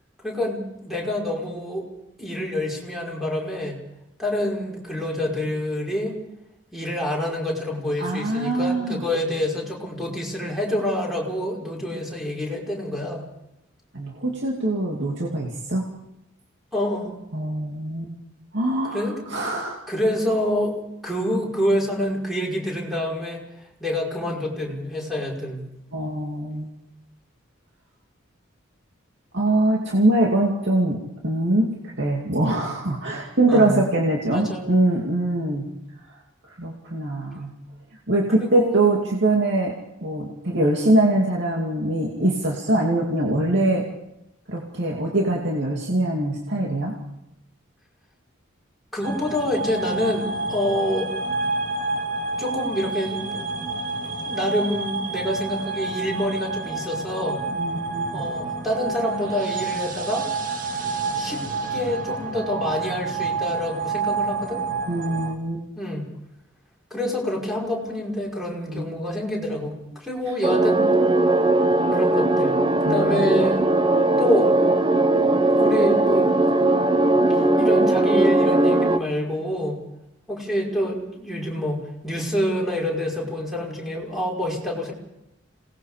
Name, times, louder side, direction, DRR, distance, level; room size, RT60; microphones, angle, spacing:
voice 1, 0.2-1.9 2.2-3.8 4.2-6.2 6.7-13.2 16.7-17.2 18.9-19.2 19.9-23.4 23.8-25.6 33.5-33.9 34.3-34.7 38.4-38.8 48.9-51.1 52.4-53.4 54.0-57.4 58.1-60.3 61.2-61.4 61.7-64.6 65.8-66.1 66.9-70.9 71.9-72.6 72.9-73.6 74.2-74.5 75.6-76.3 77.3-79.8 80.3-84.9, left 1 dB, ahead, -2 dB, 5.6 m, -27 dB
voice 2, 8.0-9.1 13.9-15.8 17.3-18.1 18.5-19.8 25.9-26.7 29.3-35.7 36.6-37.5 38.1-39.7 40.0-43.8 44.5-46.9 57.6-58.2 64.9-65.6 68.7-68.9 72.8-73.4, right 1 dB, 60° right, -1 dB, 2.6 m, -23 dB
sound 1, 49.0-65.3, right 4 dB, 45° right, 2.1 m, -29 dB
sound 2, 70.4-79.0, right 2 dB, 25° right, 0.8 m, -19 dB
27.5 x 19.5 x 5.1 m, 0.84 s
head